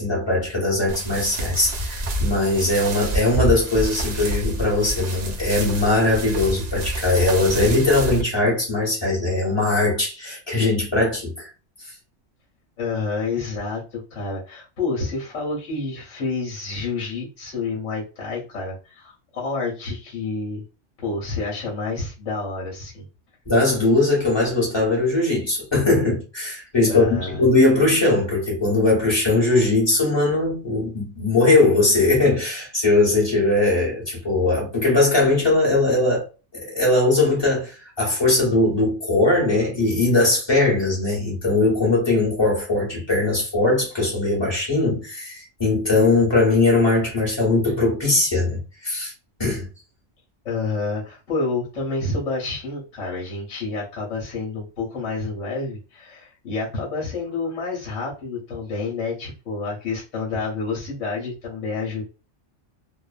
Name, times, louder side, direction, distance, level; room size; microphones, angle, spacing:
voice 1, 0.0-11.5 23.5-36.2 36.5-49.1 49.4-49.7, left 2 dB, 20° left, 1.1 m, -20 dB
sound 1, 0.9-8.2, right 1 dB, 90° right, 0.3 m, -28 dB
voice 2, 12.8-20.6 21.0-23.1 26.9-27.4 50.4-62.0, left 3 dB, 70° left, 1.2 m, -29 dB
2.5 x 2.1 x 2.4 m
omnidirectional pair, 1.3 m